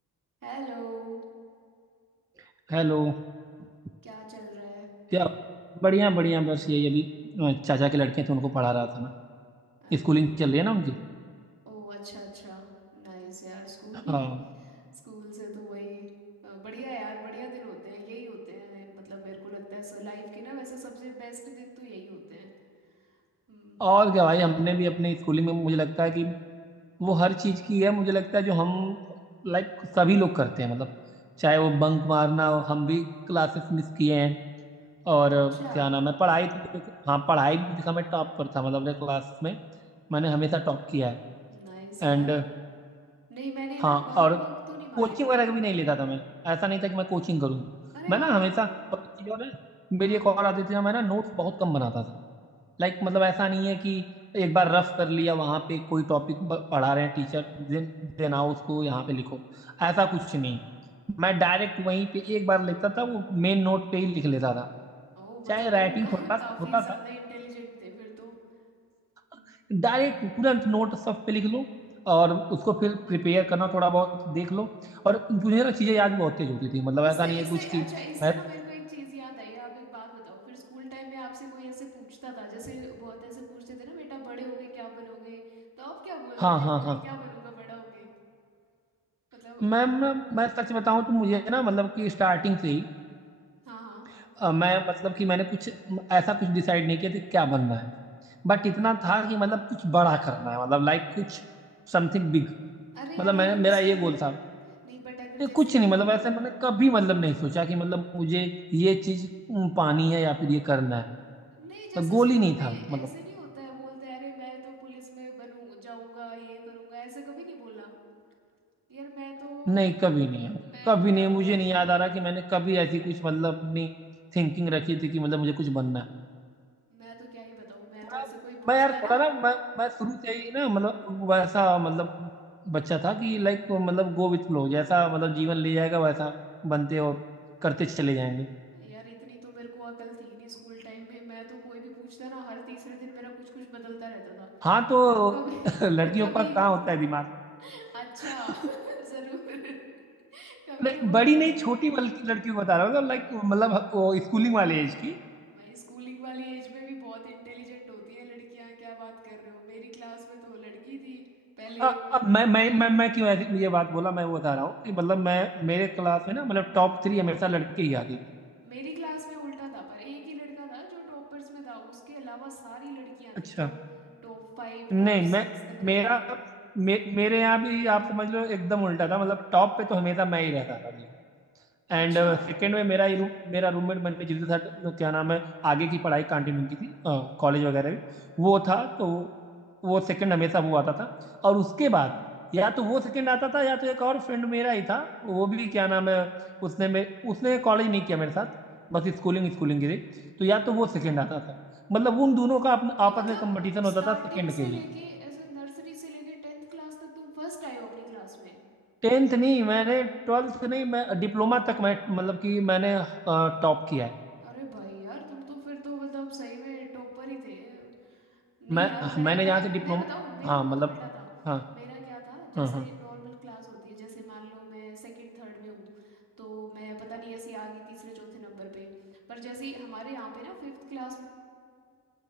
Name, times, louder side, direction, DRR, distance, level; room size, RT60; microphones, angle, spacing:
voice 1, 0.4-1.2 4.0-4.9 9.8-10.3 11.7-14.3 14.6-16.1 16.4-22.5 23.5-23.8 35.3-35.9 41.5-42.4 43.3-45.5 47.9-48.6 50.1-50.3 65.2-68.3 69.3-69.5 77.0-88.1 89.3-89.6 93.7-94.1 102.9-104.1 104.8-105.8 111.6-117.9 118.9-119.9 120.6-121.9 126.9-129.2 138.7-144.5 145.3-146.6 147.6-149.7 150.3-151.5 155.5-161.2 161.6-162.0 165.1-165.3 168.6-173.8 174.2-176.1 181.9-182.5 203.0-203.4 203.8-208.6 214.4-221.3 221.7-231.2, right 2 dB, 55° right, -1 dB, 2.2 m, -40 dB
voice 2, 2.7-3.2 5.1-5.3 5.8-7.1 7.3-9.1 9.9-10.9 14.1-14.4 23.8-26.3 27.0-29.0 29.4-29.7 29.9-30.9 31.4-34.4 35.1-39.6 40.1-41.2 42.0-42.4 43.8-44.4 45.0-47.6 48.1-48.7 49.2-49.5 49.9-52.1 52.8-54.0 54.3-59.2 59.5-60.6 61.2-64.7 65.5-66.4 66.7-66.8 69.7-71.6 72.1-77.8 78.2-78.3 86.4-87.0 89.6-92.9 94.4-97.8 98.4-101.4 101.9-102.5 103.2-104.3 105.4-111.1 112.0-113.1 119.7-120.6 120.9-123.9 124.3-126.1 128.0-128.3 128.7-132.3 132.7-136.3 136.6-137.2 137.6-138.5 144.6-145.3 145.7-147.3 148.2-148.3 150.8-155.2 161.8-168.2 173.6-173.7 174.9-175.4 175.8-176.2 176.8-181.0 181.9-188.0 188.4-189.3 189.8-191.1 191.4-192.1 192.5-196.3 196.6-198.5 198.9-200.0 200.4-201.4 201.9-204.8 209.0-214.1 218.7-220.0 220.4-220.9 221.5-221.6 222.6-222.9, right 2 dB, 10° right, 8 dB, 0.3 m, -25 dB
26.0 x 8.9 x 3.2 m, 2.2 s
wide cardioid pair, 110°, 39 cm